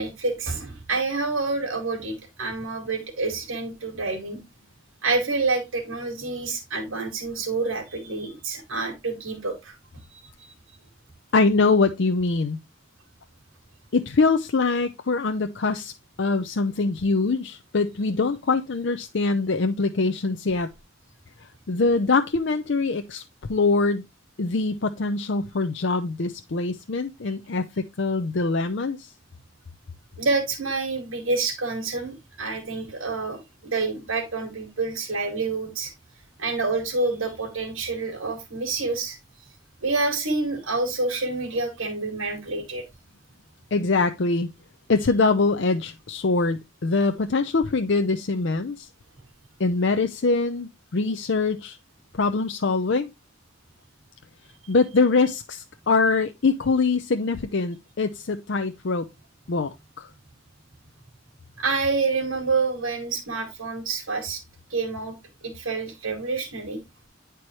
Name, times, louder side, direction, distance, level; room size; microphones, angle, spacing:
voice 1, 0.0-4.4 5.0-9.7 30.2-35.9 36.4-39.2 39.8-42.8 61.6-64.4 64.7-65.1 65.4-66.8, right 3 dB, 80° right, 2.4 m, -28 dB
voice 2, 11.3-12.6 13.9-20.7 21.4-23.2 23.5-24.1 24.4-29.1 43.7-44.5 44.9-48.9 49.6-51.8 52.1-53.1 54.7-59.1 59.5-60.1, left 3 dB, 60° left, 0.5 m, -23 dB
9.9 x 4.5 x 3.1 m
head